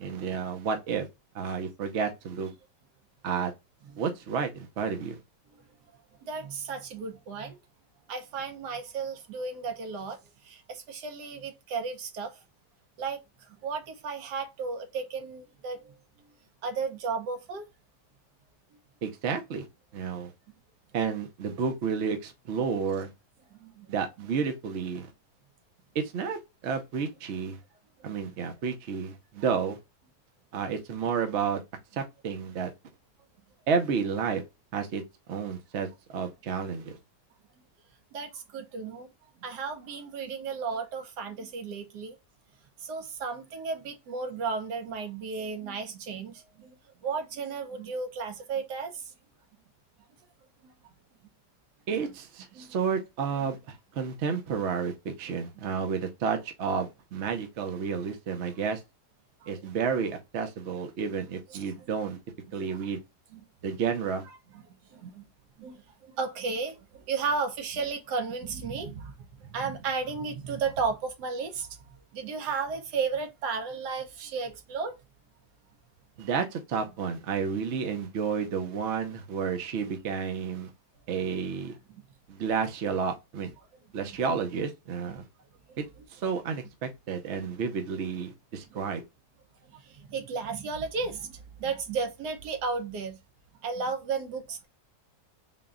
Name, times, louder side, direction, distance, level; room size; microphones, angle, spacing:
voice 1, 0.0-1.1 1.3-2.5 3.2-3.5 4.0-5.2 19.0-19.7 19.9-20.3 20.9-23.1 23.9-25.1 25.9-27.6 28.0-29.8 30.5-31.6 31.9-32.7 33.7-34.4 34.7-35.0 35.3-37.0 51.9-58.8 59.5-62.2 62.5-63.0 63.6-64.2 76.2-80.7 81.1-81.8 82.3-83.5 83.9-85.2 85.8-85.9 86.1-89.0, right 6 dB, 55° right, 0.8 m, -31 dB
voice 2, 6.2-7.6 8.1-10.2 10.4-12.3 13.0-13.2 13.5-16.0 16.6-17.6 23.5-23.9 38.1-39.1 39.4-42.2 42.8-46.7 47.0-49.0 50.6-50.7 52.6-52.7 59.4-59.5 61.5-61.6 62.6-62.8 63.3-63.4 64.5-64.6 64.9-65.3 65.6-69.1 69.4-71.8 72.1-75.0 76.2-76.3 81.9-82.0 89.7-93.2 93.6-94.7, right 5 dB, 75° right, 1.3 m, -34 dB
3.9 x 2.2 x 3.6 m
omnidirectional pair, 1.9 m